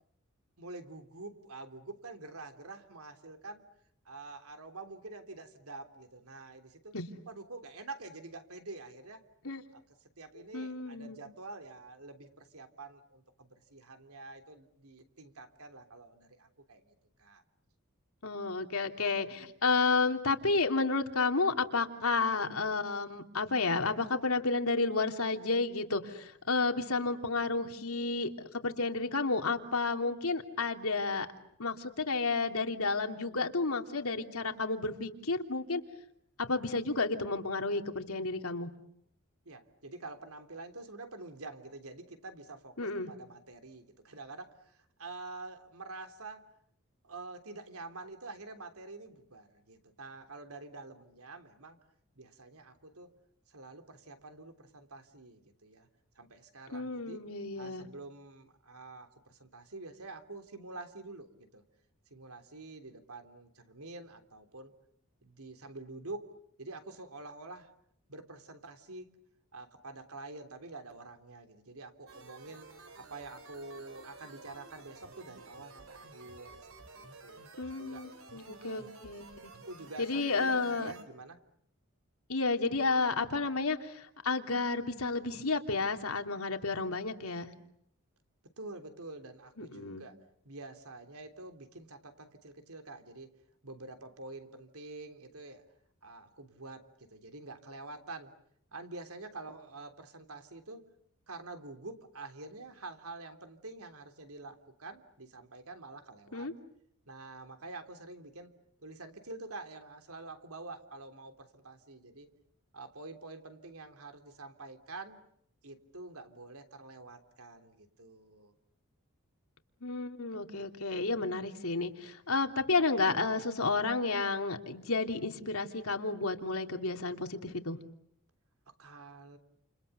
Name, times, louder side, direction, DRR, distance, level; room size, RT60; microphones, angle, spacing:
voice 1, 0.6-3.6 4.0-7.0 7.3-9.3 9.7-9.8 10.2-17.4 39.4-46.5 47.0-51.8 52.2-53.1 53.5-55.9 56.1-57.2 57.6-61.6 62.1-64.7 65.2-66.3 66.6-67.7 68.1-69.1 69.5-72.7 73.0-76.7 77.0-78.0 78.5-79.0 79.5-81.4 88.6-90.2 90.4-93.3 93.6-95.6 96.0-98.3 98.7-100.8 101.3-106.5 107.1-108.5 108.8-112.3 112.7-115.2 115.6-118.5 128.8-129.4, right 3 dB, 80° right, 7 dB, 3.4 m, -47 dB
voice 2, 10.5-11.2 18.2-28.3 28.6-31.3 31.6-35.8 36.4-38.7 42.8-43.1 56.7-57.9 77.6-79.5 80.0-80.9 82.3-87.5 89.6-90.1 106.3-106.5 119.8-127.8, left 3 dB, 75° left, 5 dB, 3.0 m, -31 dB
sound 1, 72.1-81.0, right 3 dB, 65° right, 4.4 m, -52 dB
29.5 x 29.0 x 6.9 m, 0.71 s
head